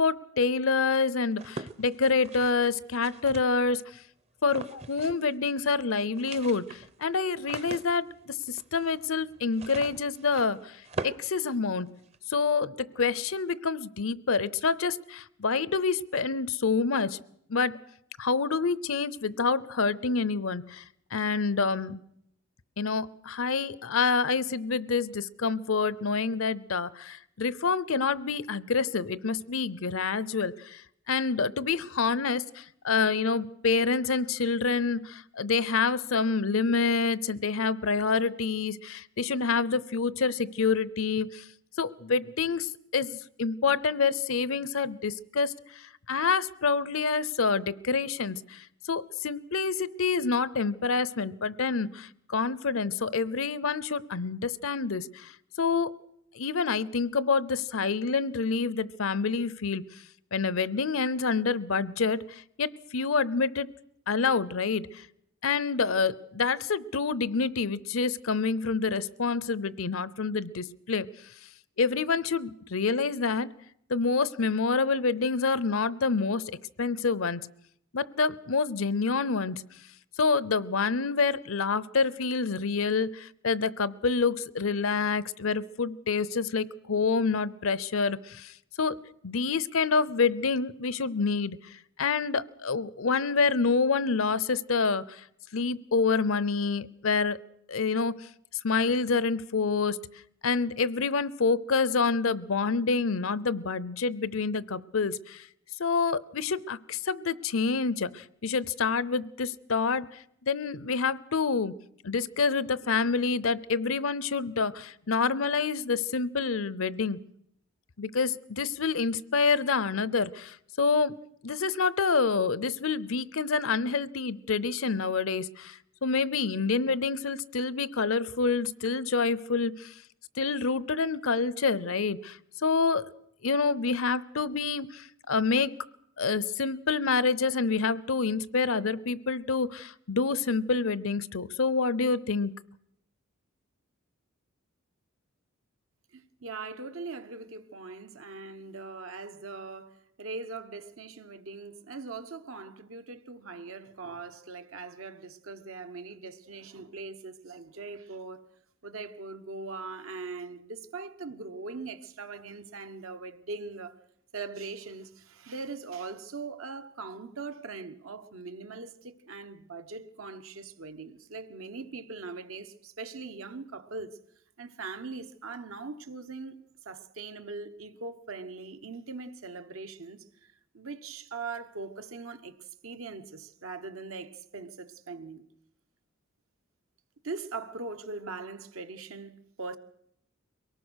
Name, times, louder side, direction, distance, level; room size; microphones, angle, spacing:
voice 1, 0.0-3.8 4.4-11.9 12.3-17.2 17.5-17.7 18.2-20.8 21.1-22.0 22.8-30.8 31.1-41.5 41.8-55.3 55.6-55.9 56.3-59.8 60.3-63.7 64.1-65.1 65.4-71.1 71.8-73.5 73.9-76.5 76.8-77.4 77.9-79.6 80.2-88.5 88.8-89.0 89.2-95.2 95.5-97.4 97.7-98.3 98.6-100.0 100.4-105.5 105.8-111.7 112.0-117.2 118.0-121.1 121.4-129.9 130.4-133.1 133.4-135.7 136.2-142.5, left 4 dB, 75° left, 0.7 m, -27 dB
sound 1, 1.3-3.8 4.4-5.4 5.6-5.7 6.0-12.2, right 3 dB, 30° right, 0.7 m, -42 dB
voice 2, 146.1-158.5 158.8-163.9 164.3-174.2 174.6-180.2 180.7-182.6 182.8-185.4 187.2-189.8, right 4 dB, 75° right, 1.2 m, -41 dB
23.5 x 18.5 x 6.4 m
head